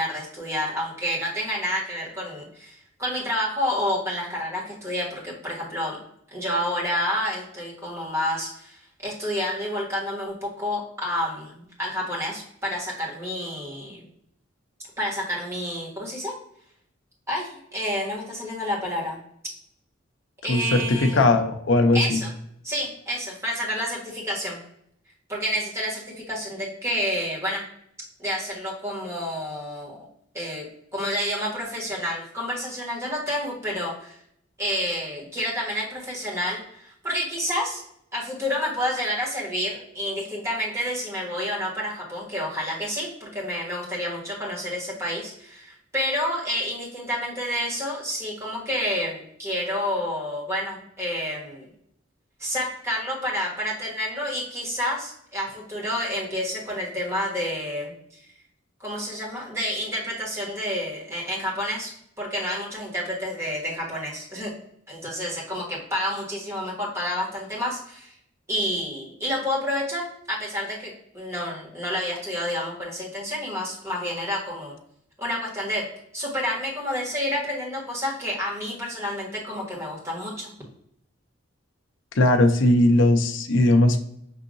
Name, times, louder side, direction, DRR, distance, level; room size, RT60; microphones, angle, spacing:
voice 1, 0.0-6.0 6.3-14.0 15.0-16.3 17.3-19.2 20.4-21.2 21.9-22.3 22.6-24.6 25.3-27.6 28.2-30.0 30.3-30.7 30.9-34.2 34.6-37.8 38.1-51.6 52.4-57.9 58.8-61.9 62.2-64.5 64.9-68.1 68.5-74.7 75.2-75.8 76.1-80.5, equal, 15° right, -4 dB, 1.5 m, -29 dB
voice 2, 20.5-22.2 82.2-84.0, left 2 dB, 70° left, 6 dB, 0.6 m, -19 dB
6.2 x 2.7 x 2.6 m, 0.72 s
head